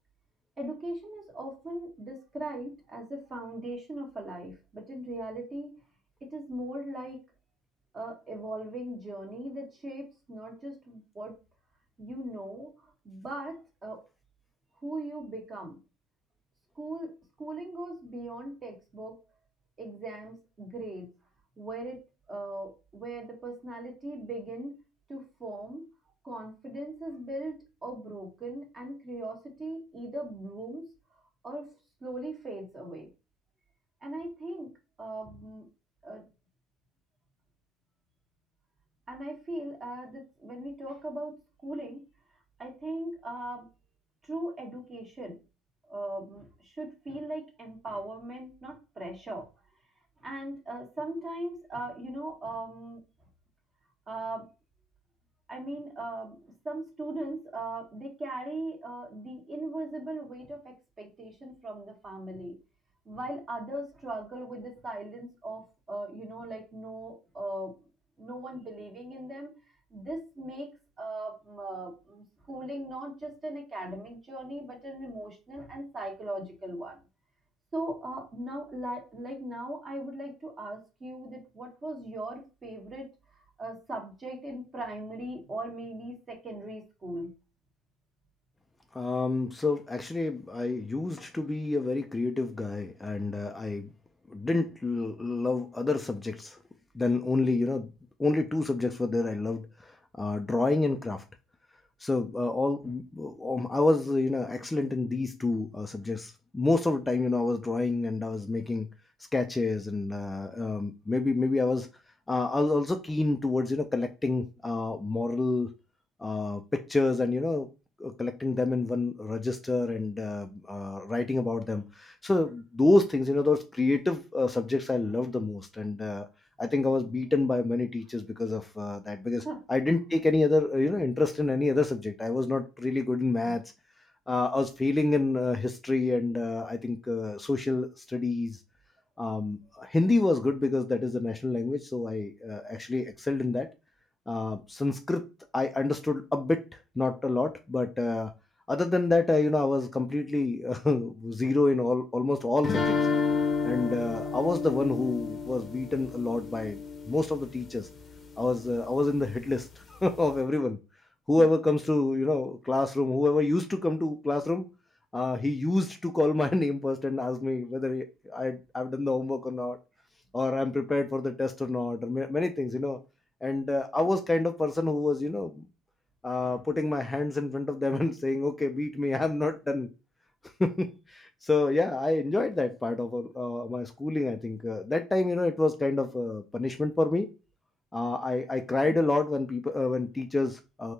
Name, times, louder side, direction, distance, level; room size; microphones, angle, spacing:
voice 1, 0.6-5.8 6.3-7.2 7.9-11.3 12.0-12.7 13.0-14.0 14.8-15.8 16.7-17.1 17.4-19.1 19.8-21.1 21.6-22.0 22.3-24.7 25.1-25.9 26.2-30.9 31.4-31.7 32.0-33.1 34.0-34.7 35.0-35.7 36.0-36.2 39.1-41.3 41.6-42.0 42.6-43.7 44.3-45.4 45.9-49.5 50.2-53.0 54.1-54.5 55.5-62.6 63.0-67.7 68.2-69.5 69.9-70.7 71.0-77.0 77.7-83.1 83.6-87.3 129.4-129.6 133.4-133.6 161.3-161.4 176.4-176.6 188.9-189.0, right 1 dB, 30° right, 1.5 m, -39 dB
voice 2, 88.9-93.9 94.3-96.6 96.9-97.9 98.2-101.2 102.0-108.9 109.3-111.9 112.3-115.7 116.2-117.7 118.0-126.3 126.6-133.6 134.3-138.6 139.2-143.7 144.3-145.3 145.5-146.6 147.0-148.3 148.7-153.0 153.6-156.8 157.1-157.9 158.4-160.8 161.3-164.6 165.1-169.8 170.3-173.0 173.4-175.6 176.2-179.9 180.6-187.3 187.9-190.9, left 2 dB, 15° left, 0.4 m, -28 dB
sound 1, 152.6-157.6, left 4 dB, 35° left, 0.7 m, -30 dB
3.4 x 2.8 x 2.7 m
supercardioid pair, 95°, 0 cm